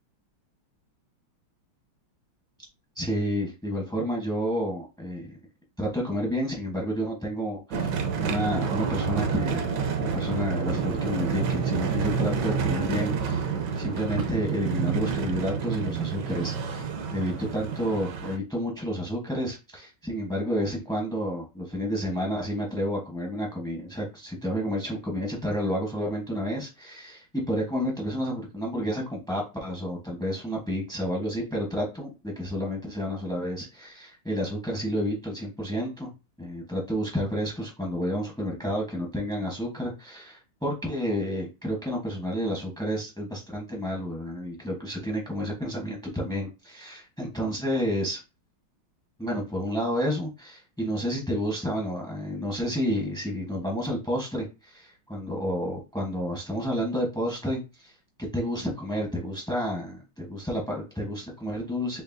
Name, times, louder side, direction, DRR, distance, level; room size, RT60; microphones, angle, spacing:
voice 1, 3.0-5.3 5.8-13.5 13.7-36.1 36.4-48.2 49.2-57.9 58.2-62.0, equal, 5° left, -1 dB, 0.3 m, -30 dB
sound 1, 7.7-18.4, right 6 dB, 70° right, 1.1 m, -28 dB
6.4 x 2.2 x 2.6 m, 0.28 s
omnidirectional pair, 2.3 m